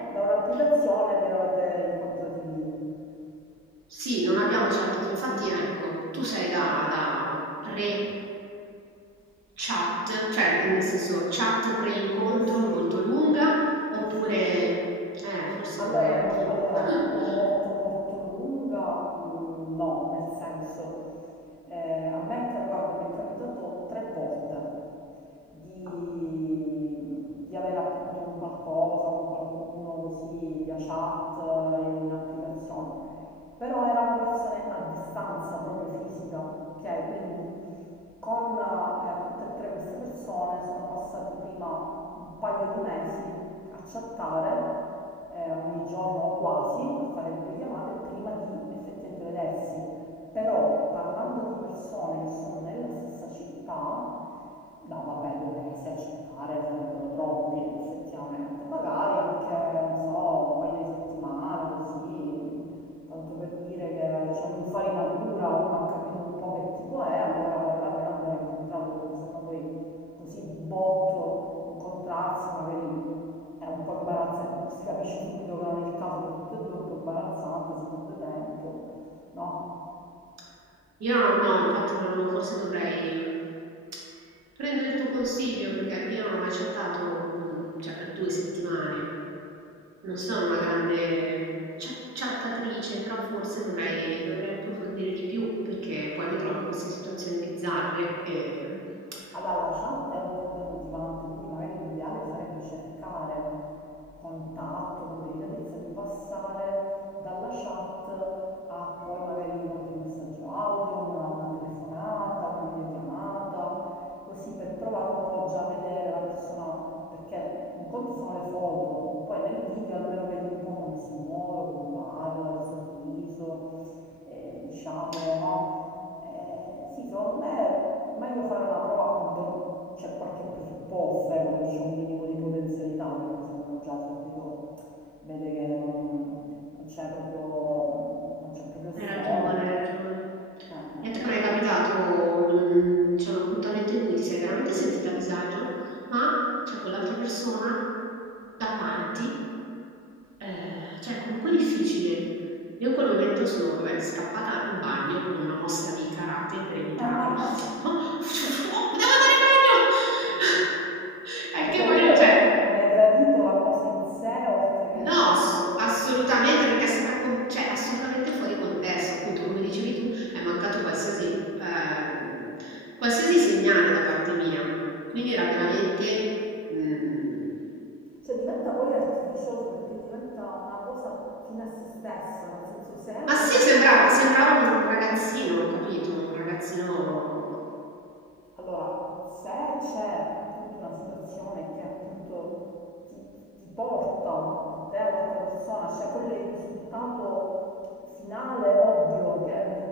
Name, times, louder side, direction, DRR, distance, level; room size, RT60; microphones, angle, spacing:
voice 1, 0.1-2.8 12.2-12.8 13.9-14.4 15.8-21.0 21.7-24.7 25.5-33.0 33.6-36.6 36.8-37.5 38.2-41.9 42.1-43.4 43.7-44.7 45.3-49.8 50.3-52.9 53.2-54.1 54.8-62.6 63.1-69.7 70.2-71.4 71.7-73.0 73.6-78.8 79.3-79.6 99.3-103.5 104.2-106.8 107.2-108.4 108.7-113.8 114.3-116.8 117.1-123.6 124.2-125.7 126.2-129.6 130.0-134.6 135.2-136.4 136.7-139.6 140.7-141.1 157.0-157.7 158.2-158.6 160.3-160.4 161.6-165.9 175.1-175.2 178.2-183.5 188.6-189.0 189.4-192.6 193.1-193.2 193.6-194.6 194.9-197.5 198.2-199.9, equal, 5° left, -7 dB, 0.6 m, -30 dB
voice 2, 3.9-8.1 9.6-14.8 15.2-16.2 16.8-17.1 25.9-26.0 81.0-83.3 83.9-84.0 84.6-89.0 90.0-91.4 91.8-98.8 99.1-99.2 139.0-140.2 141.0-147.8 148.6-149.4 150.4-152.2 152.8-160.7 161.2-162.3 164.9-174.7 175.1-176.2 176.7-177.6 183.2-187.6, right 1 dB, 60° right, -5 dB, 0.6 m, -26 dB
3.0 x 2.1 x 2.4 m, 2.5 s
supercardioid pair, 55°, 30 cm